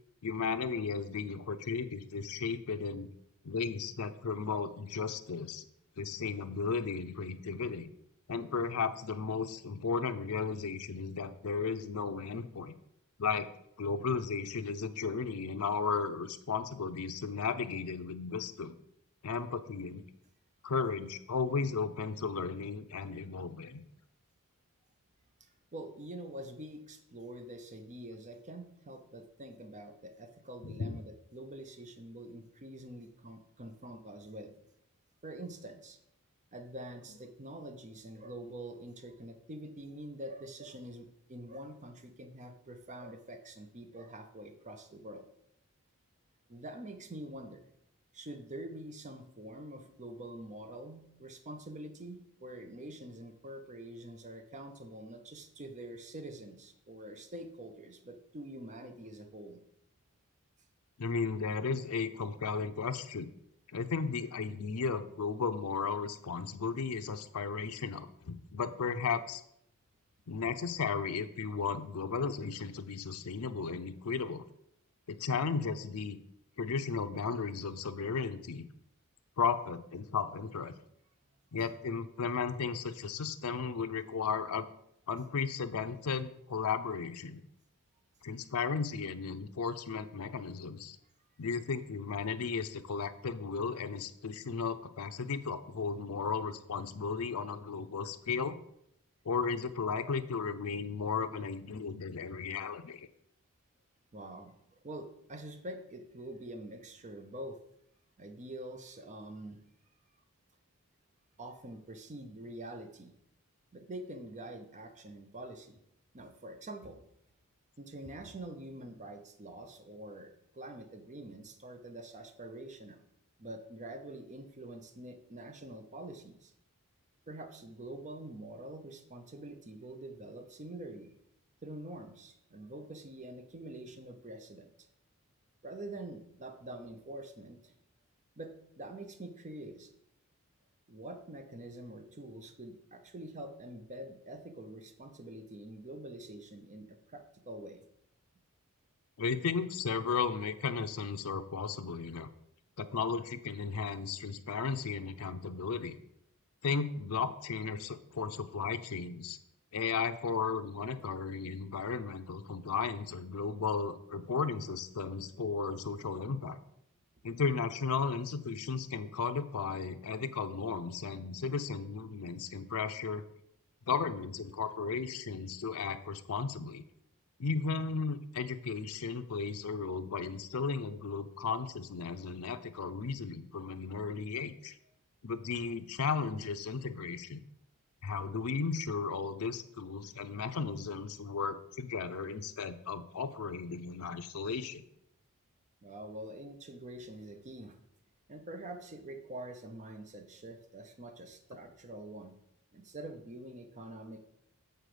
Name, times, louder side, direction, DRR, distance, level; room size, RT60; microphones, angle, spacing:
voice 1, 0.2-3.1 3.4-5.6 6.0-7.9 8.3-12.7 13.2-13.5 13.8-18.8 19.2-20.0 20.6-23.8 30.6-31.0 61.0-63.3 63.7-69.4 70.3-74.5 75.1-76.2 76.6-78.7 79.4-80.7 81.5-84.7 85.1-87.4 88.2-91.0 91.4-98.5 99.2-103.1 149.2-152.3 152.8-156.0 156.6-159.4 159.7-166.6 167.2-173.2 173.9-176.8 177.4-184.8 185.2-187.4 188.0-194.8, left 5 dB, 75° left, 10 dB, 0.6 m, -35 dB
voice 2, 25.4-34.5 35.2-36.0 36.5-45.3 46.5-47.6 48.1-59.6 101.0-101.1 104.1-107.6 108.2-109.6 111.4-113.2 113.7-115.8 116.1-117.0 117.8-123.0 123.4-126.5 127.3-131.1 131.6-134.7 135.6-137.7 138.4-139.9 140.9-147.8 195.8-197.8 198.3-202.4 202.7-204.3, right 1 dB, 35° right, 7 dB, 0.7 m, -46 dB
7.8 x 4.5 x 5.0 m, 0.74 s
head